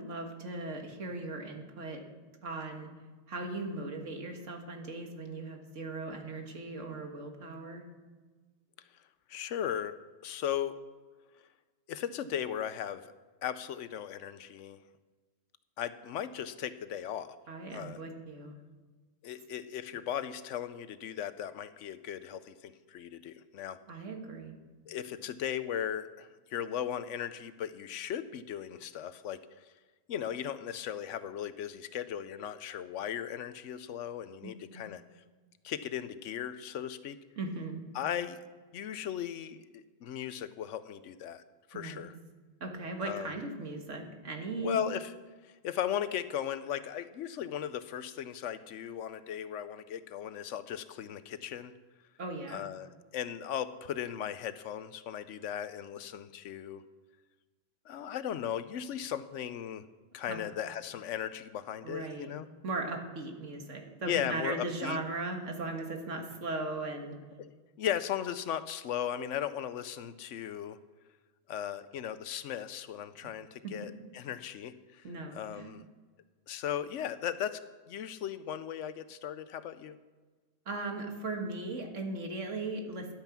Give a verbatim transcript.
love to hear your input on how you motivate yourself on days when you have zero energy or willpower. Sure. So if it's a day where I have absolutely no energy, I might just take the day off. I am Uh, with you. i- i- if your body's telling you to do that, that might be a good, healthy thing for you to do. Now, I agree. if it's a day where you're low on energy, but you should be doing stuff like, you know, you don't necessarily have a really busy schedule, you're not sure why your energy is low, and you need to kind of kick it into gear, so to speak. Hmm. I usually, music will help me do that for sure. Nice. Okay, what kind Um, of music? Any? well, if if I want to get going, like I usually one of the first things I do on a day where I want to get going is I'll just clean the kitchen. Oh, yeah. Uh, and I'll put in my headphones when I do that and listen to, oh, I don't know, usually something kind of Um, that has some energy behind it, you know? right. More upbeat music. Doesn't Yeah, more matter the upbeat. genre as long as it's not slow and Yeah, as long as it's not slow. I mean, I don't want to listen to, uh, you know, the Smiths when I'm trying to get Mhm. energy. No. Um, so yeah, that that's usually one way I get started. How about you? Um, for me, immediately, listen.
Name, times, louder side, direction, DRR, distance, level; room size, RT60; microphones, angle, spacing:
voice 1, 0.0-2.0 2.4-2.9 3.3-7.8 17.5-18.5 23.9-24.5 34.4-34.8 37.4-37.8 41.7-42.1 42.6-44.8 52.2-52.6 60.3-60.4 61.8-62.3 62.6-67.2 73.6-73.9 75.0-75.7 80.7-83.1, right 2 dB, 75° right, 3 dB, 1.9 m, -38 dB
voice 2, 9.3-9.9 10.2-10.8 11.9-13.1 13.4-14.8 15.8-17.4 17.7-18.0 19.2-24.0 24.9-29.7 30.1-35.0 35.6-37.2 37.9-38.4 38.7-41.4 41.7-42.2 43.0-43.4 44.6-45.1 45.4-51.7 52.5-56.8 57.9-59.8 60.1-62.5 64.1-65.0 67.4-70.8 71.5-75.8 76.5-77.6 77.9-80.0, left 9 dB, 75° left, 13 dB, 0.9 m, -37 dB
12.0 x 8.9 x 5.9 m, 1.3 s
omnidirectional pair, 1.3 m